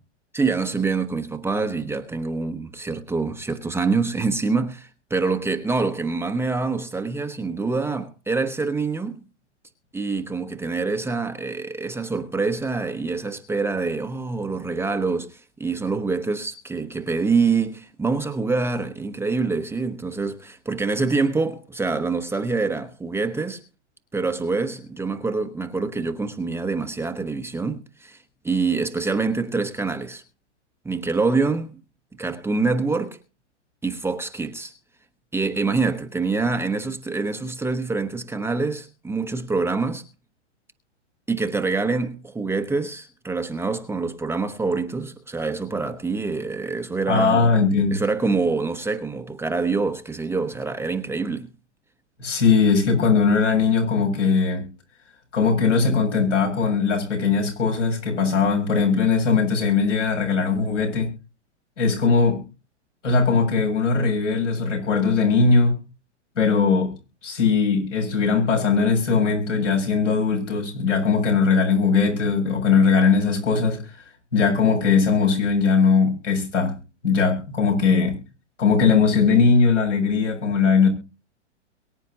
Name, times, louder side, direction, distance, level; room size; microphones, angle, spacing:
voice 1, 0.3-9.2 9.9-23.6 24.1-28.2 28.4-30.2 30.8-31.8 32.2-33.2 33.8-34.7 35.3-40.0 41.3-47.5 47.9-51.5, right 4 dB, 5° right, 0.9 m, -25 dB
voice 2, 47.1-48.0 52.2-54.7 55.3-61.1 61.8-62.4 63.0-65.8 66.4-66.9 67.2-73.9 74.3-76.7 77.0-78.2 78.6-80.9, left 5 dB, 90° left, 7.1 m, -20 dB
23.0 x 9.2 x 2.8 m
hypercardioid pair, 120°, 36 cm